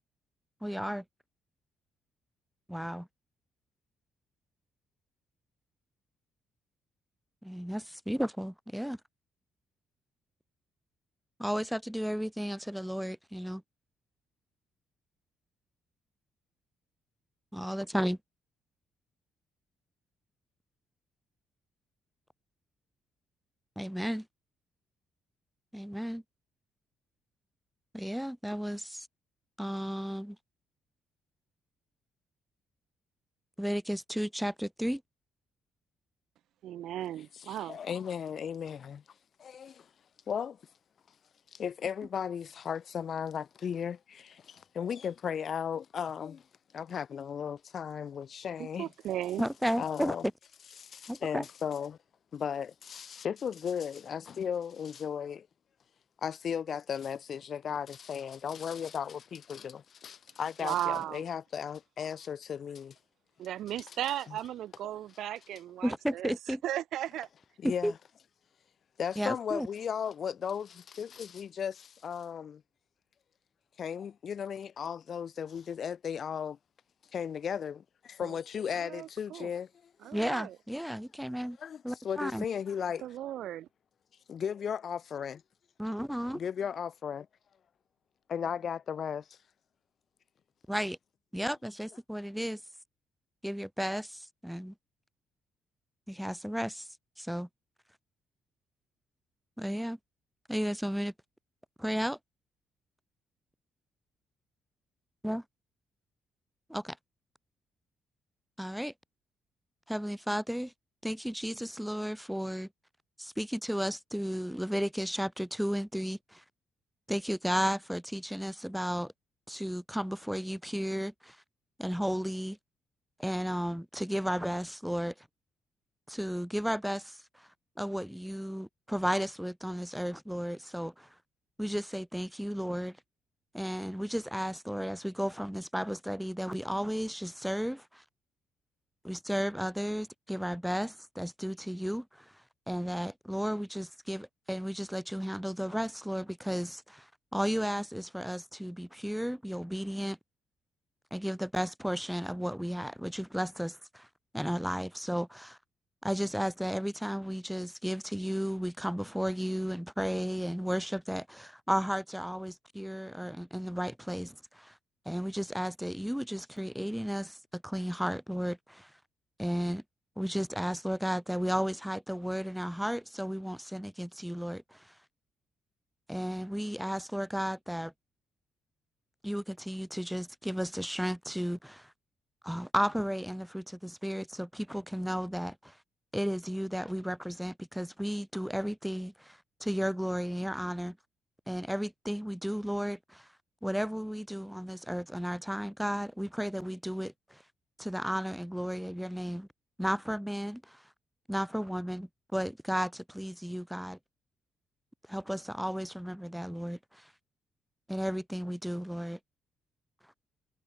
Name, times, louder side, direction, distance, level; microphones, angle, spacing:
voice 1, 0.6-1.0 2.7-3.1 7.4-9.0 11.4-13.6 17.5-18.2 23.8-24.3 25.7-26.2 27.9-29.1 29.6-30.4 33.6-35.0 49.4-50.2 51.1-51.5 65.8-66.6 67.6-67.9 69.2-69.7 80.1-81.6 81.8-82.4 85.8-86.4 90.7-91.0 91.3-92.6 93.4-94.7 96.1-96.9 97.2-97.5 99.6-100.0 100.5-101.1 101.8-102.2 105.2-105.4 106.7-107.0 108.6-108.9 109.9-110.7 111.0-112.7 113.2-116.4 117.1-119.1 119.5-121.4 121.8-122.6 123.2-125.3 126.1-127.5 127.8-131.1 131.6-133.0 133.5-138.0 139.0-150.2 151.1-154.1 154.3-155.6 156.0-164.8 165.1-168.9 169.4-169.8 170.2-175.0 176.1-177.9 179.2-181.9 182.4-185.8 186.1-191.0 191.5-193.3 193.6-197.4 197.8-199.5 199.8-200.9 201.3-204.0 205.1-207.1 207.9-209.2, equal, ahead, 0.8 m, -34 dB
voice 2, 36.6-37.8 48.6-49.5 60.6-61.2 63.4-66.3 66.6-67.3 78.2-78.3 78.7-79.5 80.0-80.6 83.0-83.7, right 12 dB, 80° right, 0.4 m, -36 dB
voice 3, 37.3-39.0 39.4-39.9 40.3-40.6 41.5-46.4 46.7-48.9 49.8-50.2 50.8-52.0 52.3-55.5 56.2-63.0 64.3-64.4 67.6-67.9 69.0-72.6 73.8-76.6 77.1-80.1 81.6-83.1 84.3-85.4 86.3-87.3 88.3-89.4, left 7 dB, 55° left, 2.2 m, -36 dB
cardioid pair, 90°, 0 cm